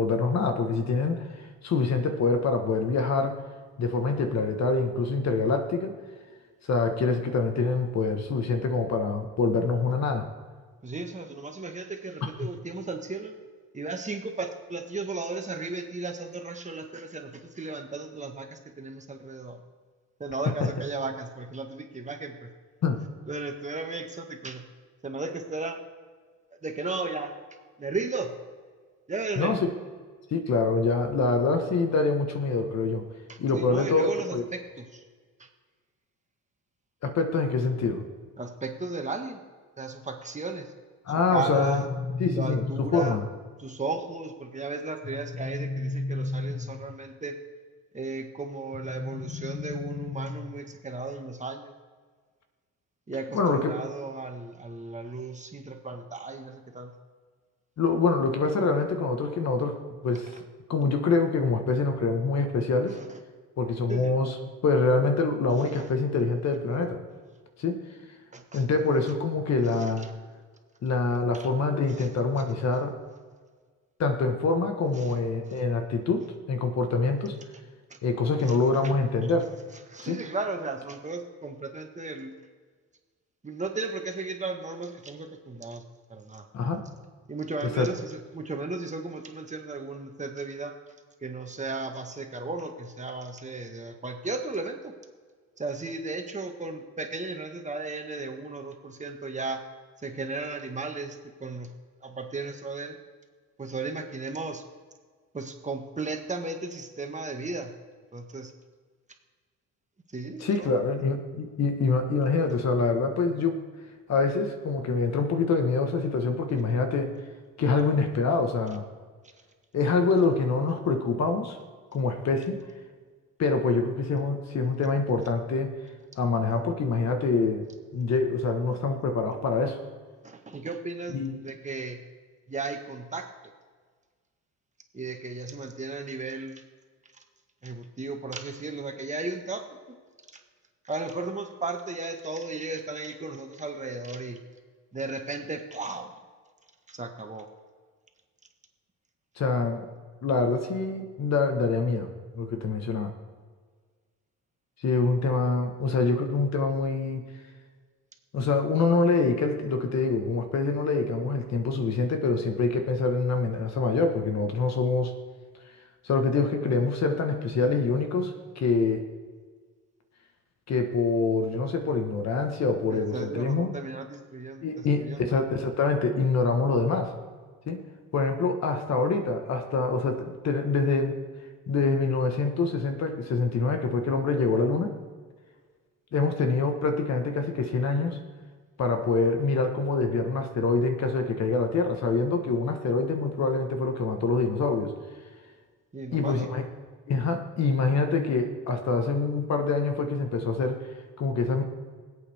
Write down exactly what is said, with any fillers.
recordarnos nada, porque si tienen suficiente poder para poder viajar de forma interplanetaria, incluso intergaláctica, o sea, quiere decir que también tienen poder suficiente como para volvernos una nada. Pues sí, o sea, nomás imagínate que de repente volteamos al cielo y veas cinco platillos voladores arriba de ti lanzando rayos láseres y de repente estoy levantando las vacas que tenemos alrededor. O sea, no de caso que haya vacas, porque es la típica imagen, pues. Pero esto era muy exótico. Se me da que esto era de que no, ya, me rindo. Ya me rindo. No, sí, sí, claro, ya, la verdad sí daría mucho miedo, creo yo. Y lo sí, peor no, de y todo, luego los pues, aspectos. ¿Aspectos en qué sentido? Aspectos del alien, o sea, sus facciones. Su ah, cara, o sea, sí, sí, su, altura, sí, su forma. Sus ojos, porque ya ves las teorías que hay de que dicen que los aliens son realmente eh, como la evolución de un humano muy exagerado en los años. Y acostumbrado bueno, al, a la luz interplanetaria y no sé qué tanto. Lo, bueno, lo que pasa realmente con nosotros es que nosotros, pues, como yo creo que como especie nos creemos muy especiales, porque somos, pues, realmente la única especie inteligente del planeta, ¿sí? Entonces, por eso es como que la, la, la forma de intentar humanizar, tanto en forma como en, en actitud, en comportamientos, eh, cosas que no logramos entender. Sí, sí, claro, o sea, son cosas completamente... El, no tiene por qué seguir las normas que estamos acostumbrados para nada. Ajá. Y mucho menos, mucho menos si son, como tú mencionas, algún ser de vida que no sea a base de carbono, que sea a base de cualquier otro elemento. O sea, si de hecho con pequeñas diferencias de A D N de uno o dos por ciento ya se generan animales con, a partir de nuestro A D N, pues ahora imaginemos pues completamente el sistema de vida. Entonces... Sí, sí, claro, y, y, y, imagínate, o sea, la verdad, pues yo a veces como que me entra un poquito de miedo esa situación porque imagínate que es algo inesperado, o sea, es algo de lo que no nos preocupamos como especie, pero pues yo creo que sí es un, sí es un tema importante a manejar porque imagínate, o sea, no estamos preparados para eso. ¿Y qué opinas y, de que ya hay contacto y de que ya se mantiene a nivel ejecutivo, por así decirlo, o sea, que ya hay un trato? A lo mejor somos parte ya de todo y ellos están ahí con nosotros alrededor y de repente ¡pum! Se acabó. O sea, la verdad sí da, daría miedo lo que te mencionaba. Sí, es un tema, o sea, yo creo que es un tema muy... O sea, uno no le dedica, el, lo que te digo, como especie no le dedicamos el tiempo suficiente, pero siempre hay que pensar en una amenaza mayor, porque nosotros no somos... O sea, lo que te digo es que creemos ser tan especiales y únicos que... que por, yo no sé, por ignorancia o por egocentrismo, y, y, exactamente, ignoramos lo demás, ¿sí? Por ejemplo, hasta ahorita, hasta, o sea, te, desde, desde mil novecientos sesenta, sesenta y nueve, que fue que el hombre llegó a la luna, hemos tenido prácticamente casi que cien años para poder mirar cómo desviar un asteroide en caso de que caiga a la Tierra, sabiendo que un asteroide muy probablemente fue lo que mató a los dinosaurios. Y, y pues imagínate que hasta hace un par de años fue que se empezó a hacer como que esa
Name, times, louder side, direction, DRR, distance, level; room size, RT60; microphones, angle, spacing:
voice 1, 0.0-3.4 3.8-5.9 6.7-10.2 12.2-12.3 22.8-23.0 29.4-29.7 30.3-33.0 33.4-34.0 34.3-34.4 37.0-38.0 41.1-41.8 42.2-43.2 53.3-53.7 57.8-60.3 60.7-63.0 63.6-64.4 64.6-67.0 67.6-67.8 68.5-70.1 70.8-72.9 74.0-77.4 78.0-79.5 80.0-80.2 86.5-86.8 87.8-87.9 110.4-113.6 114.1-117.1 117.6-118.8 119.7-121.6 121.9-122.6 123.4-125.7 126.2-127.6 127.9-129.8 131.1-131.4 149.4-149.8 150.2-153.1 154.8-157.2 158.3-165.1 166.0-169.0 170.7-173.7 174.6-177.1 177.7-177.8 178.1-181.1 181.7-184.9 186.1-188.2 188.8-194.9 196.1-196.6 197.1-200.8 201.2-201.6, left 4 dB, 60° left, 6 dB, 1.5 m, -25 dB
voice 2, 10.8-13.3 13.7-19.6 20.2-22.5 23.3-24.7 25.0-25.8 26.6-27.3 27.8-28.4 29.1-29.6 33.3-35.0 35.4-35.5 38.4-39.4 39.8-40.7 41.3-41.9 42.3-43.2 43.6-47.3 47.9-51.7 53.1-57.0 62.9-63.1 63.9-64.2 68.3-68.7 69.8-69.9 71.3-71.5 72.0-72.1 75.0-75.1 77.9-78.0 78.8-78.9 79.9-82.3 83.4-85.8 86.1-86.4 87.3-90.7 91.2-94.9 95.6-99.6 100.0-101.7 102.0-103.0 103.6-104.6 105.3-107.7 108.1-108.5 110.1-110.8 130.2-131.2 131.4-132.0 132.5-133.3 134.9-136.6 137.6-139.6 140.3-140.4 140.8-144.4 144.9-146.1 146.9-147.5 172.9-175.3 195.9-196.6, right 3 dB, 25° right, 4 dB, 1.6 m, -35 dB
sound 1, 41.3-43.4 45.0-47.1 48.7-50.7, left 3 dB, 35° left, 1.1 m, -34 dB
24.5 x 8.5 x 3.6 m, 1.5 s
cardioid pair, 90°, 30 cm